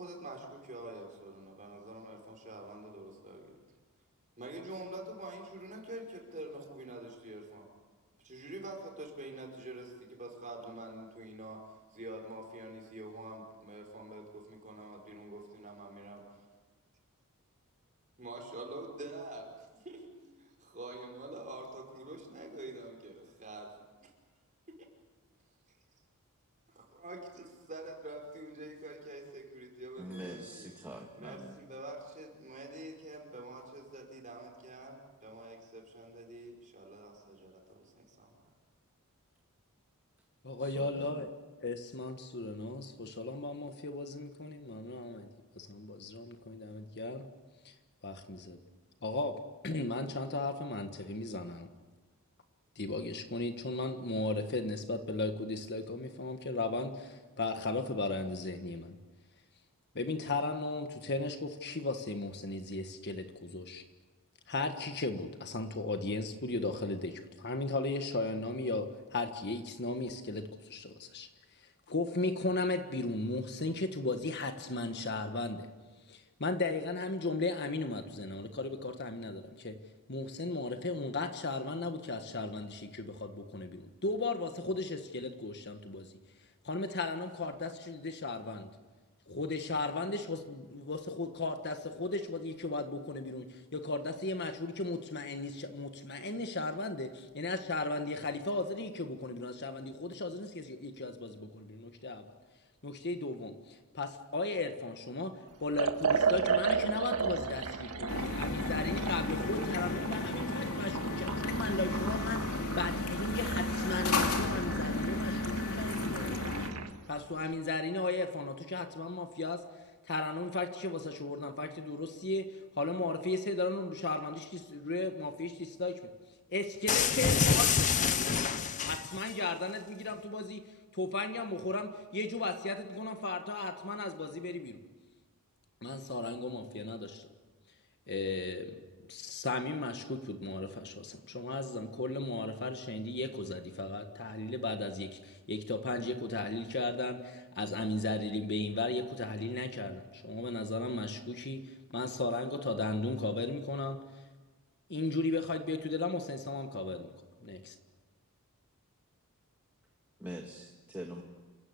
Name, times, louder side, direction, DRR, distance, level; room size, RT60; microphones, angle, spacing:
voice 1, 0.0-3.6 4.4-7.7 8.2-11.6 11.9-16.4 18.2-23.7 24.0-24.1 26.7-30.7 31.2-38.4, right 1 dB, 35° right, 1 dB, 5.4 m, -46 dB
voice 2, 30.0-31.6 40.6-41.3 160.2-161.2, equal, 10° right, -1 dB, 1.9 m, -45 dB
voice 3, 40.4-41.3 41.6-45.3 45.5-47.3 48.0-48.6 49.0-49.4 49.6-51.7 52.7-59.0 59.9-63.8 64.5-71.3 71.9-75.7 76.1-79.8 80.1-86.1 86.6-88.7 89.3-102.3 102.8-116.4 117.1-119.6 120.1-126.1 126.5-130.7 130.9-134.8 135.8-137.3 138.1-138.8 139.1-154.0 154.9-157.1 157.4-157.7, left 2 dB, 50° left, 7 dB, 1.6 m, -36 dB
Liquid, 105.7-117.0, right 5 dB, 85° right, 1.8 m, -35 dB
sound 1, 108.1-116.7, left 2 dB, 75° left, 2.9 m, -33 dB
sound 2, 126.9-129.3, left 6 dB, 35° left, 0.7 m, -27 dB
28.0 x 16.0 x 9.9 m, 1.3 s
head